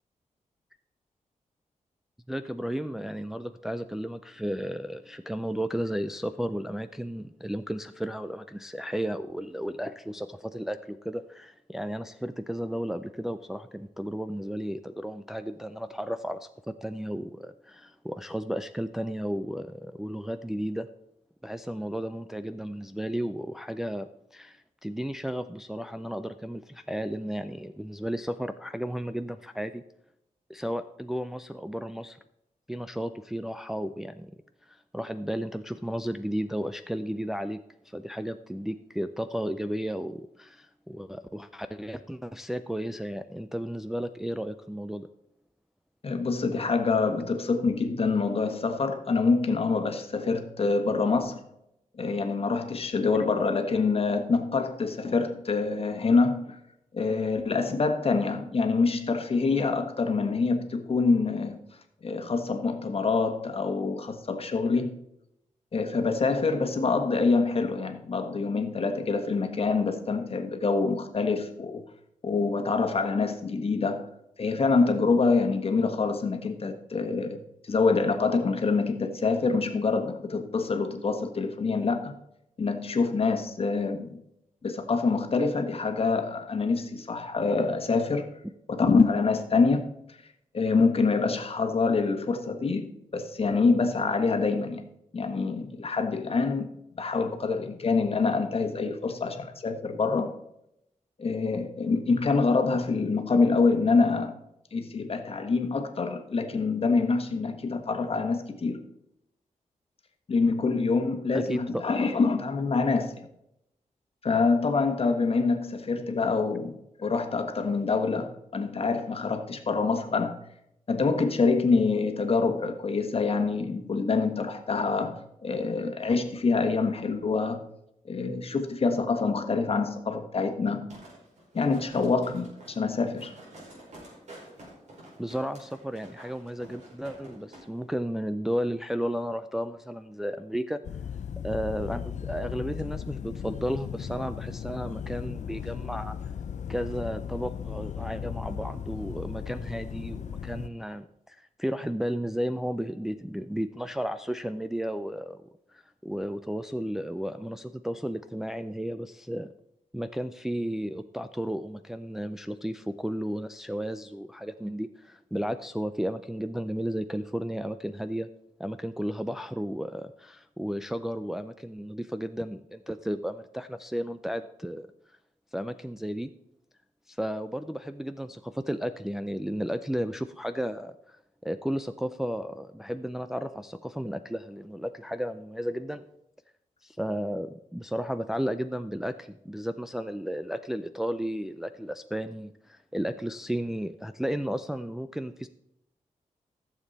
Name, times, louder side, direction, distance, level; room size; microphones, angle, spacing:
voice 1, 2.3-20.9 21.4-29.8 30.5-32.2 32.7-34.3 34.6-37.6 37.8-45.1 111.3-111.8 135.2-140.8 141.4-146.2 146.7-155.4 155.7-159.5 159.9-168.3 168.6-174.9 175.5-176.3 177.1-181.2 181.4-186.0 186.8-195.5, equal, 5° right, 0.4 m, -33 dB
voice 2, 46.0-51.4 52.0-56.5 56.9-61.6 62.0-65.0 65.7-71.8 72.2-74.1 74.4-77.4 77.6-82.1 82.6-84.2 84.6-88.3 88.7-89.8 90.5-94.8 95.1-96.7 97.0-100.3 101.2-104.3 104.7-108.8 110.3-113.1 114.2-120.4 120.9-127.6 128.1-130.9 131.5-133.3, left 4 dB, 45° left, 1.4 m, -26 dB
sound 1, 130.9-137.6 138.0-138.1, right 1 dB, 60° right, 5.1 m, -49 dB
sound 2, 140.8-150.7, left 8 dB, 60° left, 0.5 m, -36 dB
14.5 x 7.3 x 4.1 m
wide cardioid pair, 115°, 13 cm